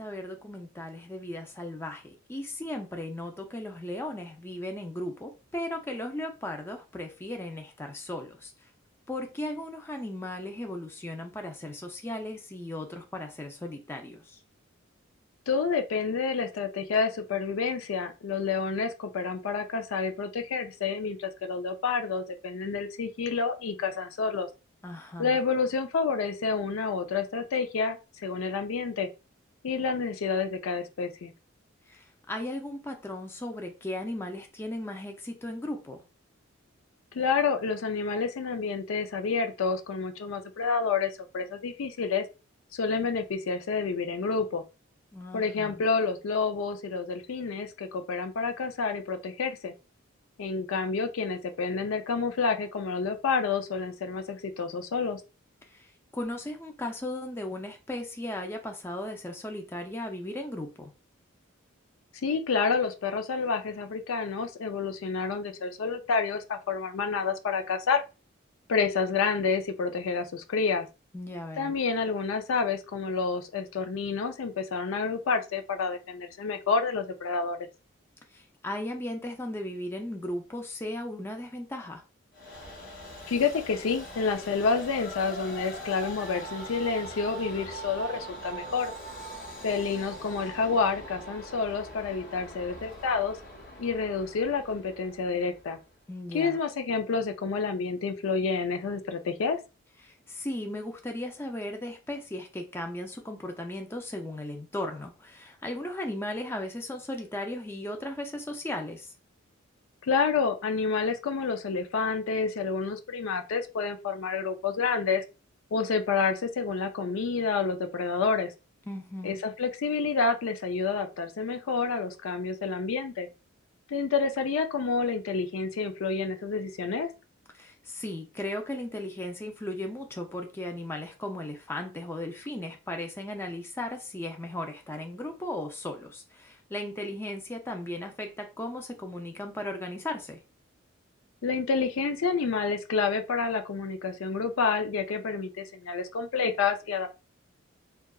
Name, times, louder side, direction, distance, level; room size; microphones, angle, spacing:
voice 1, 0.0-8.7 9.1-14.4 24.8-25.4 31.9-36.0 45.1-45.8 55.7-60.9 71.1-71.7 78.3-82.0 96.1-96.6 100.0-109.1 118.9-119.4 127.5-140.4, left 1 dB, 10° left, 0.4 m, -36 dB
voice 2, 15.5-24.5 25.2-28.0 28.2-29.1 29.6-31.3 37.1-42.2 42.7-44.6 45.3-49.7 50.4-55.2 62.2-68.0 68.7-70.9 71.6-77.6 83.3-88.9 89.6-93.4 93.8-95.8 96.3-99.6 110.0-115.2 115.7-118.5 119.2-123.3 123.9-127.1 141.4-147.1, left 5 dB, 80° left, 0.4 m, -29 dB
Train, 82.3-95.8, right 1 dB, 45° left, 0.9 m, -42 dB
2.7 x 2.3 x 2.3 m
head